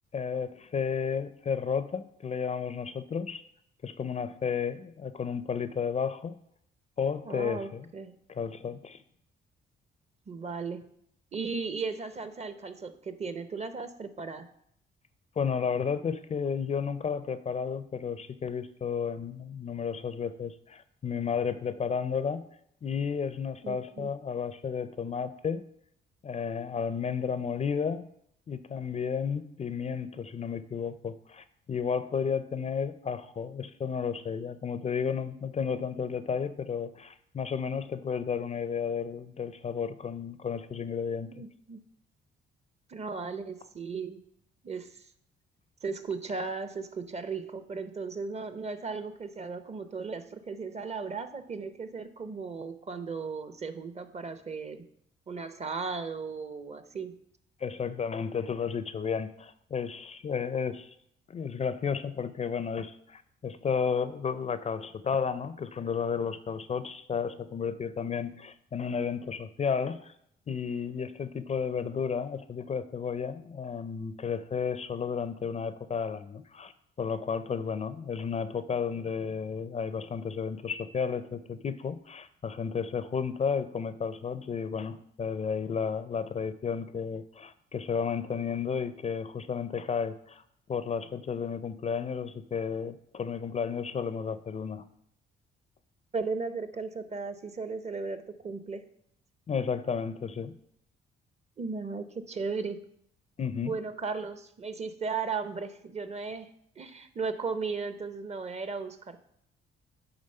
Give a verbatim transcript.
eh, C, C rota, que le llamamos nosotros, que es como una C con un palito debajo, o Ah, T S, ok. calçots. Vale. Y, y esa salsa del calzot que tiene, ¿tú la sabes preparar? Bueno, la verdad es que yo nunca la he preparado, pero sí que he visto en numerosas veces mi madre preparándola y es una salsa Ujú. a base de tomate, eh, almendra molida y también pimiento, si no me equivoco. Igual podría tener ajo, esto no lo sé, ya como te digo no, no tengo tanto el detalle, pero más o menos te puedes dar una idea del, del sabor con, con estos ingredientes. Ah, vale, sí. Es, se escucha, se escucha rico, pero entonces no, no es algo que se haga como todos los días, porque si es a la brasa, tiene que ser como cuando se junta para hacer un asado o así. Exactamente, tú lo has dicho bien. Es, eh, es, es gracioso porque, bueno, es esto, la calçotada, ¿no? Que es cuando se hacen los calçots, se ha, se ha convertido también en un evento social y, y este tipo de verdura, este tipo de cebolla, em, crece solo durante una época del año. Por lo cual, pues bueno, es una época donde hay bastantes eventos sociales de este tipo. La gente se junta y come calçots y bueno, eh, de ahí la, la tradición que, que se va manteniendo y que justamente cae por las fechas de mi cumpleaños, así que por mi cumpleaños solemos hacer una. Suelen hacer calzotadas y suelen celebrar tu cumple. Exactamente, sí. Ay, qué chévere. Ujú. Bueno, Carlos, me hiciste dar hambre. Yo no he, no he comido, entonces me voy a ir a buscar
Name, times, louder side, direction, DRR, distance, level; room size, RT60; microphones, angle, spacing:
voice 1, 0.1-3.4 3.8-6.4 7.0-7.9 8.3-9.0 15.4-22.4 22.8-25.6 26.2-28.1 28.5-41.3 57.6-60.9 61.3-70.1 70.5-76.7 77.0-90.4 90.7-94.8 99.5-100.5 103.4-103.7, left 6 dB, 35° left, 13 dB, 0.4 m, -32 dB
voice 2, 7.3-8.1 10.3-10.8 11.3-14.5 23.6-24.1 41.3-41.8 42.9-44.2 44.6-45.0 45.8-54.8 55.3-57.1 96.1-98.8 101.6-102.8 103.6-106.5 106.8-109.2, right 4 dB, 35° right, 11 dB, 0.7 m, -36 dB
8.9 x 3.6 x 5.4 m, 0.71 s
cardioid pair, 90°, 20 cm